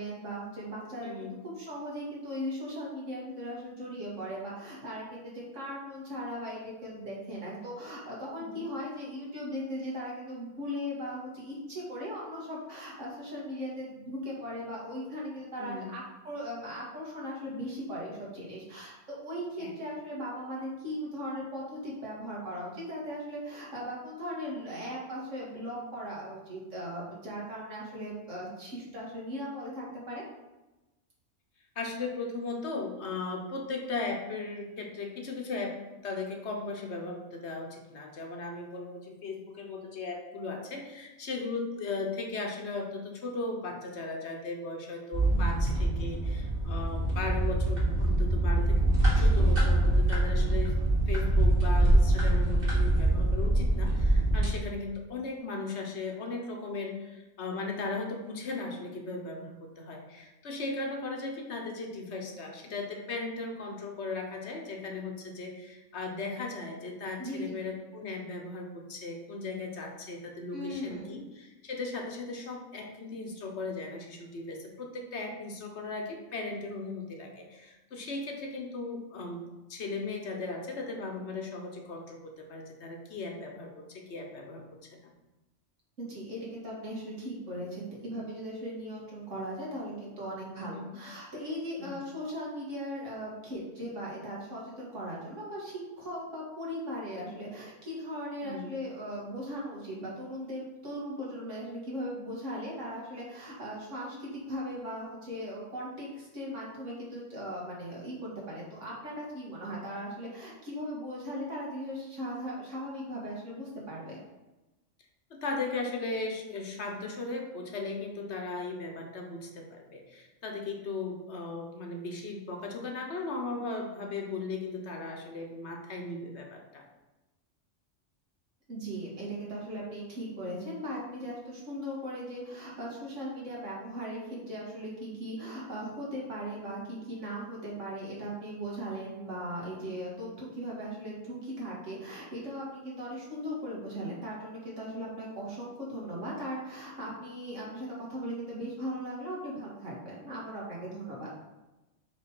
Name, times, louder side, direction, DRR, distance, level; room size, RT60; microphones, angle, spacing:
voice 1, 0.0-30.2 67.2-67.5 70.5-71.2 86.0-114.2 128.7-151.3, equal, 75° right, -5 dB, 2.1 m, -38 dB
voice 2, 1.0-1.4 8.4-8.7 15.6-16.0 19.6-19.7 31.8-35.7 36.0-48.8 49.1-79.4 79.7-84.6 85.0-85.1 90.7-91.0 91.8-91.9 98.4-98.7 115.3-126.9 139.8-140.1, left 3 dB, 65° left, 2 dB, 1.2 m, -37 dB
sound 1, 45.1-54.5, right 1 dB, 50° right, 1.8 m, -24 dB
6.4 x 3.3 x 4.8 m, 1.0 s
omnidirectional pair, 1.3 m